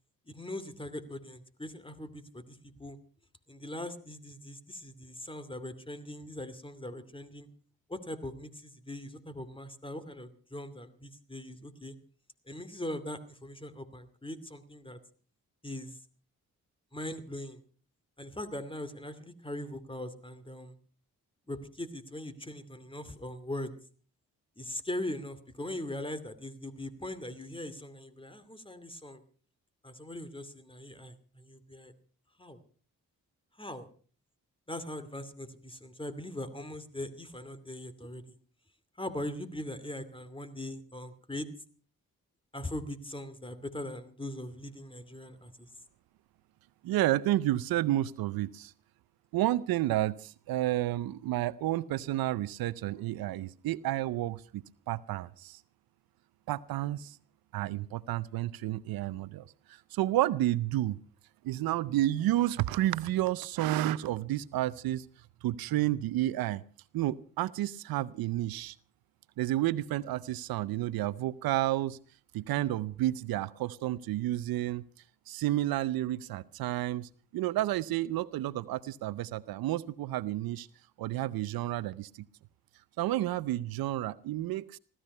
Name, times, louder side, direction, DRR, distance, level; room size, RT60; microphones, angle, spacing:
voice 1, 0.3-3.0 3.5-7.5 7.9-11.9 12.5-15.0 15.6-16.0 16.9-17.6 18.2-20.8 21.5-23.7 24.6-29.2 29.8-31.9 32.4-32.6 33.6-33.9 34.7-38.4 39.0-41.5 42.5-45.7, left 1 dB, 15° left, 13 dB, 2.6 m, -41 dB
voice 2, 46.8-48.7 49.3-55.6 56.5-57.2 57.5-61.0 61.4-65.0 65.4-66.6 66.9-68.7 69.4-72.0 72.3-74.8 75.3-80.7 81.0-82.2 83.0-84.8, right 14 dB, 85° right, 18 dB, 0.7 m, -31 dB
17.0 x 14.0 x 5.5 m, 0.42 s
supercardioid pair, 55°, 35 cm